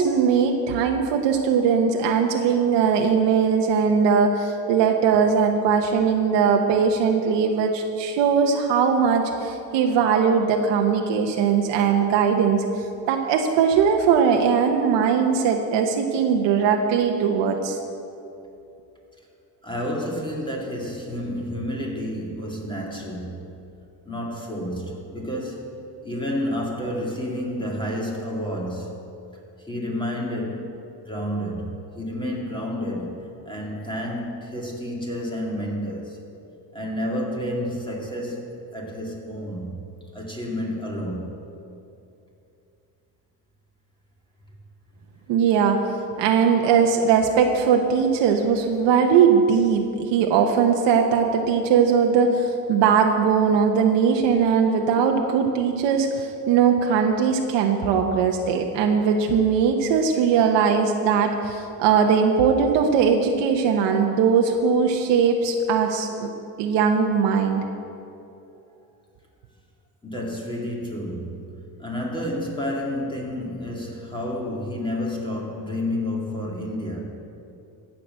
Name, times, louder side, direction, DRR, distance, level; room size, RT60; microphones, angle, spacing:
voice 1, 0.0-17.8 45.3-45.8 46.2-66.3 66.6-67.6, right 6 dB, 90° right, 3 dB, 1.0 m, -20 dB
voice 2, 19.6-23.7 24.1-29.1 29.6-30.8 31.1-36.2 36.7-39.8 40.1-41.3 70.0-77.0, left 1 dB, 10° left, -2 dB, 2.2 m, -30 dB
15.0 x 5.9 x 7.9 m, 2.8 s
cardioid pair, 115°, 42 cm